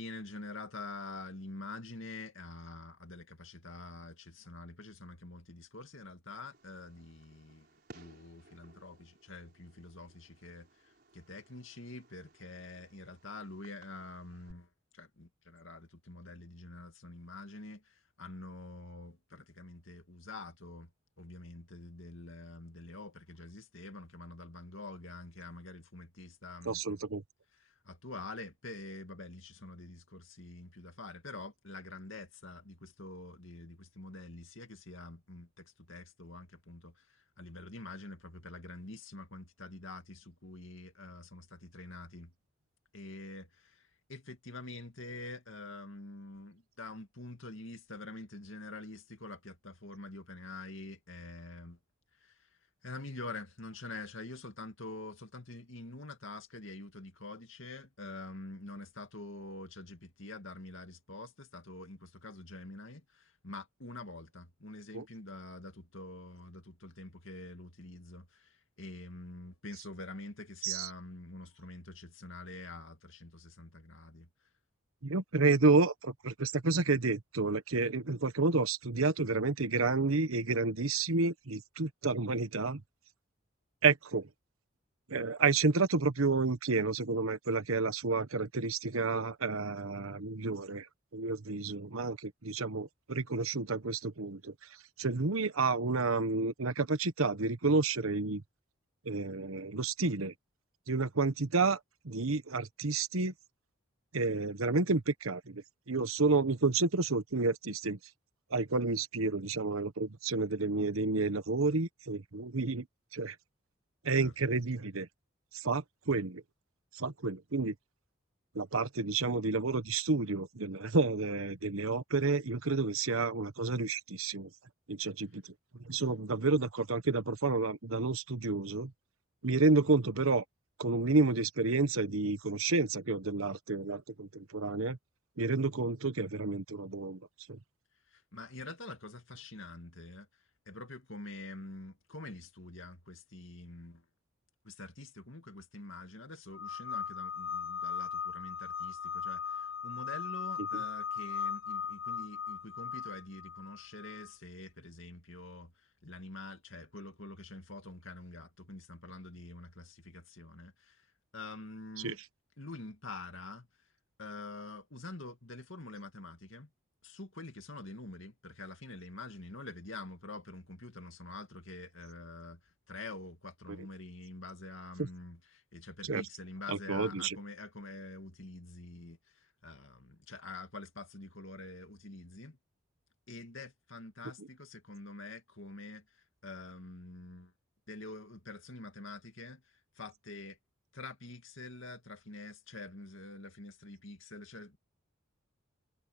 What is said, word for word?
viene generata l'immagine ha, ha delle capacità eccezionali. Poi ci sono anche molti discorsi in realtà eh, di più filantropici, cioè più filosofici che, che tecnici, perché in realtà lui è, um, cioè in generale tutti i modelli di generazione immagini hanno praticamente usato ovviamente del, delle opere che già esistevano, che vanno dal Van Gogh anche a magari il fumettista assolutamente attuale. E vabbè, lì ci sono dei discorsi in più da fare, però la grandezza di, questo, di, di questi modelli, sia che sia mh, text to text o anche appunto a livello di immagine, proprio per la grandissima quantità di dati su cui uh, sono stati trainati. E effettivamente um, da un punto di vista veramente generalistico la piattaforma di OpenAI è, è la migliore, non ce n'è. Cioè io soltanto, soltanto in una task di aiuto di codice um, non è stato ChatGPT a darmi la risposta, è stato in questo caso Gemini, ma una volta, un esempio da, da, tutto, da tutto il tempo che lo utilizzo. E mh, penso veramente che sia mh, uno strumento eccezionale a trecentosessanta gradi. Io credo, proprio per questa cosa che hai detto, la- che in qualche modo ho studiato veramente i grandi e i grandissimi di tutta l'umanità. Ecco, eh, hai centrato proprio in pieno, secondo me, quella che è la sua caratteristica eh, migliore, a mio avviso, ma anche, diciamo, riconosciuta a questo punto. Cioè lui ha una, una capacità di riconoscere i- eh, lo stile di una quantità di artisti è veramente impeccabile. Io sono, mi concentro su alcuni artisti ai quali mi ispiro, diciamo, nella produzione delle mie- dei miei lavori, e lui, cioè, è incredibile. Fa quello, fa quello. Quindi la parte, diciamo, di lavoro di studio del- de- delle opere, io credo che sia una cosa riuscitissima in ChatGPT. Sono davvero d'accordo, anche da profano, da, da non studioso. Mi rendo conto però, con un minimo di esperienza e di conoscenza che ho dell'arte, dell'arte contemporanea, mi rendo conto che è veramente una bomba. Sì. Ma in realtà la cosa affascinante è proprio come, mh, come li studia questi, mh, questi artisti o comunque queste immagini. Adesso uscendo anche da- mh, dal lato puramente artistico, cioè un modello Mhm. eh, che il, il- quindi il cui compito è di riconoscere se per esempio l'animale, cioè quello, quello che c'è in foto è un cane o un gatto, quindi stiamo parlando di una classificazione. Sì. Um, lui impara eh, usando delle formule matematiche su quelli che sono dei numeri, perché alla fine le immagini noi le vediamo, però per un computer non sono altro che eh, tre o quattro Mhm. numeri in base a, mm, e cioè per Certo, pixel, in al base a, a codice. come, a come utilizzi, ehm, cioè a quale spazio di colore utilizzi. Ed è fantastico, secondo me, come ehm, delle o- operazioni matematiche fatte tra pixel, tra finestre, cioè eh, la finestra di pixel, cioè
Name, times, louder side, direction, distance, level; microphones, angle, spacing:
voice 1, 0.0-7.7 7.9-20.9 21.2-27.1 27.5-42.3 42.9-51.8 52.2-52.5 52.8-74.3 114.2-114.4 138.1-140.3 140.7-144.0 144.6-155.7 156.0-161.1 161.3-162.2 162.6-163.7 164.2-166.7 167.0-182.6 183.3-186.0 186.4-187.5 187.9-189.6 190.0-190.6 190.9-194.8, left 2 dB, 70° left, 2.4 m, -46 dB
Fireworks, 6.5-14.5, right 2 dB, 50° right, 5.0 m, -61 dB
voice 2, 26.6-27.2 64.9-65.0 70.6-70.9 75.0-82.8 83.8-84.3 85.1-90.9 91.1-94.5 95.0-98.4 99.1-100.3 100.9-101.8 102.0-103.3 104.1-108.0 108.5-112.8 113.1-113.3 114.0-115.1 115.5-116.4 117.0-117.7 118.5-124.5 124.9-125.4 125.8-128.9 129.4-130.4 130.8-135.0 135.4-137.2 137.5-137.6 150.7-150.8 162.0-162.1 176.1-176.2 176.7-177.4, right 3 dB, 90° right, 1.2 m, -30 dB
sound 1, 146.5-154.3, left 7 dB, 55° left, 0.4 m, -38 dB
head